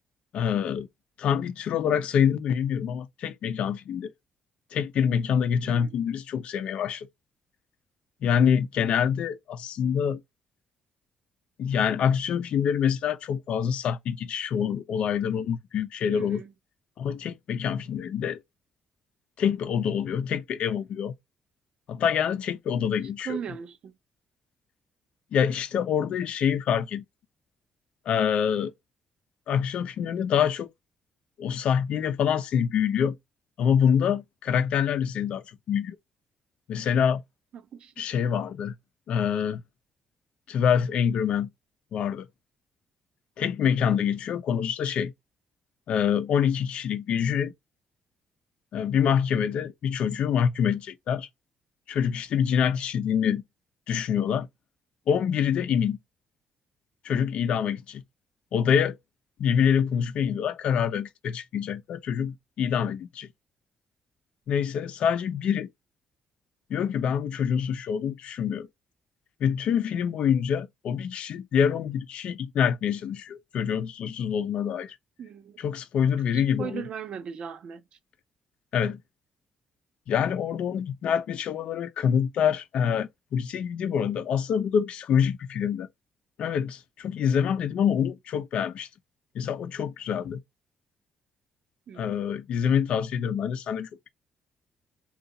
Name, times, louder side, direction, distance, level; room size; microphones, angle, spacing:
voice 1, 0.3-0.9 1.2-4.1 4.7-7.1 8.2-10.2 11.6-16.4 17.0-18.4 19.4-21.1 21.9-23.4 25.3-27.0 28.1-28.7 29.5-30.7 31.4-33.2 33.6-36.0 36.7-37.2 38.0-38.7 39.1-39.6 40.5-41.5 41.9-42.3 43.4-45.1 45.9-47.5 48.7-51.3 51.9-53.4 53.9-54.5 55.1-56.0 57.0-58.0 58.5-59.0 59.4-63.3 64.5-65.7 66.7-68.7 69.4-75.0 75.6-76.8 78.7-79.0 80.1-85.9 86.4-88.9 89.3-90.4 92.0-93.9, left 8 dB, 65° left, 0.5 m, -26 dB
voice 2, 5.6-6.0 16.1-16.5 23.2-23.9 37.5-38.1 75.2-75.6 76.3-77.8 91.9-92.1, right 7 dB, 55° right, 0.6 m, -38 dB
2.7 x 2.4 x 3.8 m
cardioid pair, 115°, 2 cm